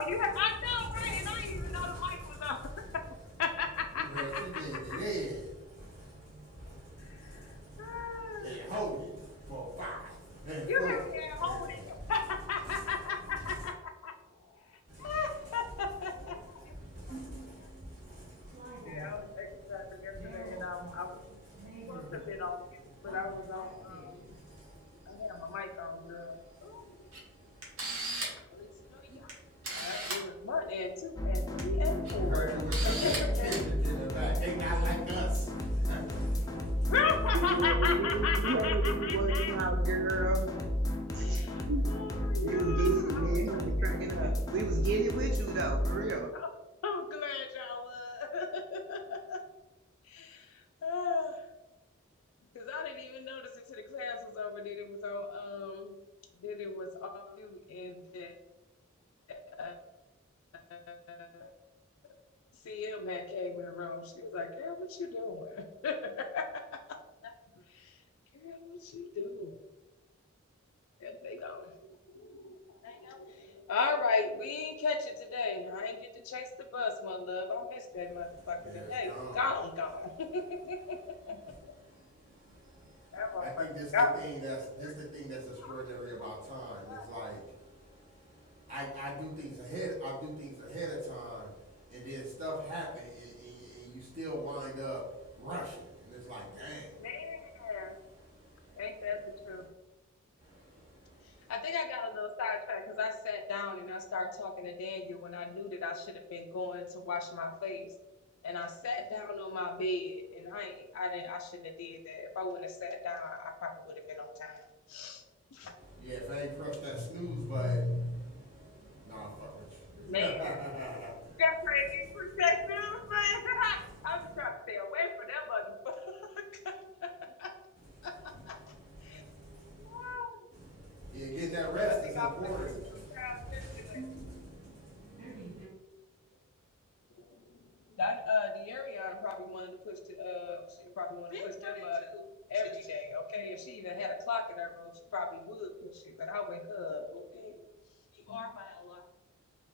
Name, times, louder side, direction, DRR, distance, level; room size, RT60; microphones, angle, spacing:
voice 1, 0.0-2.6 2.9-3.0 3.4-5.0 7.1-7.4 7.8-8.6 10.7-14.1 14.4-14.5 15.0-16.7 18.8-21.2 21.9-22.6 23.0-24.3 25.1-27.0 28.5-29.3 29.7-33.5 36.9-39.6 41.1-43.6 44.2-44.3 46.3-46.5 46.8-49.4 50.1-51.4 52.5-56.0 56.4-58.4 59.3-59.8 60.7-61.5 62.6-66.4 67.2-67.3 67.7-68.0 68.3-69.6 71.0-72.5 72.8-81.0 81.3-81.7 83.1-83.7 83.9-84.3 84.8-84.9 85.6-85.8 86.2-86.3 86.9-87.1 97.0-98.0 98.8-99.7 101.5-107.9 108.4-114.6 114.9-115.2 115.5-115.7 117.3-118.0 120.1-120.6 121.4-126.7 127.0-127.1 127.4-127.5 128.0-128.6 129.0-129.2 129.8-130.4 131.9-132.5 133.1-133.6 133.9-134.0 137.2-137.3 138.0-147.6 148.3-149.0, left 5 dB, 90° left, 4 dB, 0.3 m, -36 dB
voice 2, 0.8-2.7 3.9-12.1 12.7-13.0 13.4-13.7 14.9-15.5 16.4-22.5 22.8-25.5 26.1-30.2 31.7-36.9 78.2-79.4 81.4-97.2 97.5-97.9 98.2-98.9 100.4-101.5 115.8-121.4 122.3-122.4 123.0-123.2 124.3-124.5 127.9-130.1 130.5-135.7, right 1 dB, 35° right, -6 dB, 0.9 m, -42 dB
Camera, 27.1-27.2 27.6-28.4 29.3-29.4 29.6-30.2 31.4-31.6 32.0-32.1 32.7-33.2 33.5-33.6, right 2 dB, 75° right, 1.2 m, -36 dB
sound 1, 31.2-46.1, equal, 20° left, 0.4 m, -32 dB
voice 3, 37.3-40.6 41.1-41.9 42.4-46.3, right 3 dB, 55° right, 3 dB, 0.3 m, -32 dB
4.0 x 2.4 x 3.5 m, 1.0 s
head